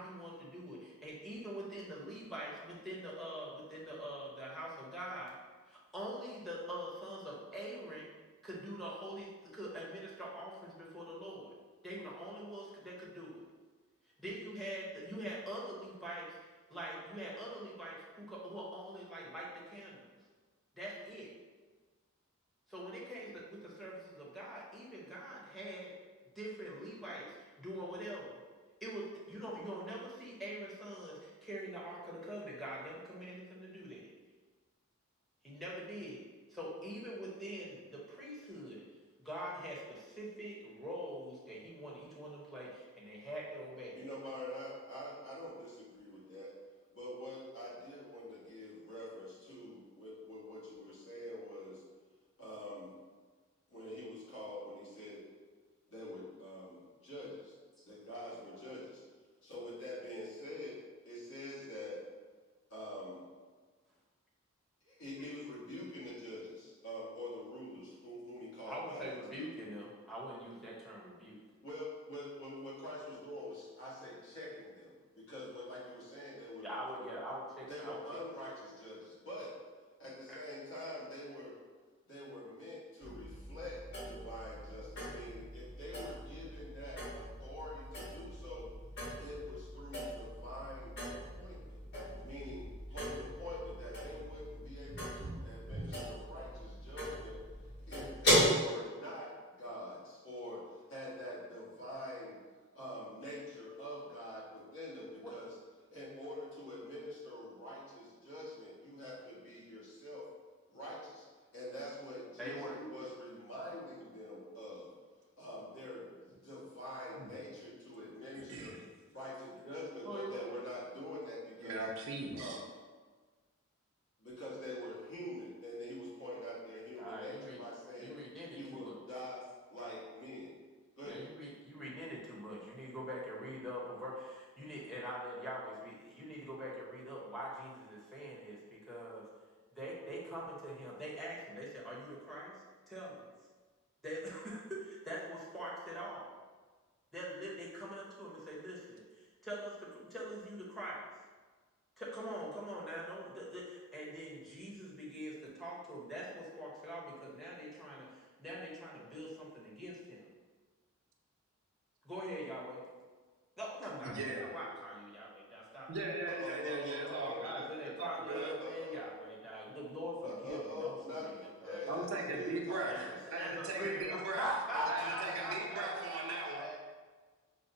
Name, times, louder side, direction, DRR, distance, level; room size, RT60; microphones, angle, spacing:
voice 1, 0.0-5.4 5.7-8.1 8.4-11.5 11.8-13.5 14.2-20.1 20.7-21.3 22.7-25.9 26.3-28.4 28.8-34.1 35.4-38.8 39.2-44.0 57.8-57.9 65.2-65.3 68.7-71.4 76.6-78.2 80.3-80.4 98.7-98.9 105.2-105.3 112.4-112.9 120.0-120.5 127.0-127.6 128.0-129.0 131.0-139.3 139.7-143.2 144.0-146.4 147.1-151.0 152.0-160.3 162.0-162.8 163.6-165.9 167.2-171.3 171.6-171.8 172.8-176.8, equal, ahead, -7 dB, 0.7 m, -44 dB
voice 2, 43.9-46.5 46.9-51.8 52.4-53.0 53.7-55.2 55.9-57.5 57.8-59.0 59.4-60.8 61.0-62.0 62.7-63.2 64.8-69.2 71.6-77.2 77.7-79.6 80.0-81.5 82.1-88.7 89.2-91.8 92.2-97.4 97.9-102.4 102.7-105.5 105.9-110.3 110.7-111.2 111.5-114.9 115.4-118.8 119.1-121.8 122.3-122.6 124.2-129.4 129.7-130.5 131.0-131.2 166.3-167.4 168.2-169.0 170.2-172.0 172.3-174.2 174.7-175.9, left 1 dB, 75° left, -7 dB, 1.3 m, -46 dB
sound 1, 83.0-98.5, equal, 55° left, 1.3 m, -39 dB
voice 3, 118.5-118.8 121.6-122.6 164.0-164.4 165.9-167.7 168.0-168.5 171.8-173.0 173.3-174.5 174.9-176.8, right 2 dB, 80° right, 0 dB, 0.6 m, -39 dB
5.1 x 2.1 x 2.6 m, 1.4 s
head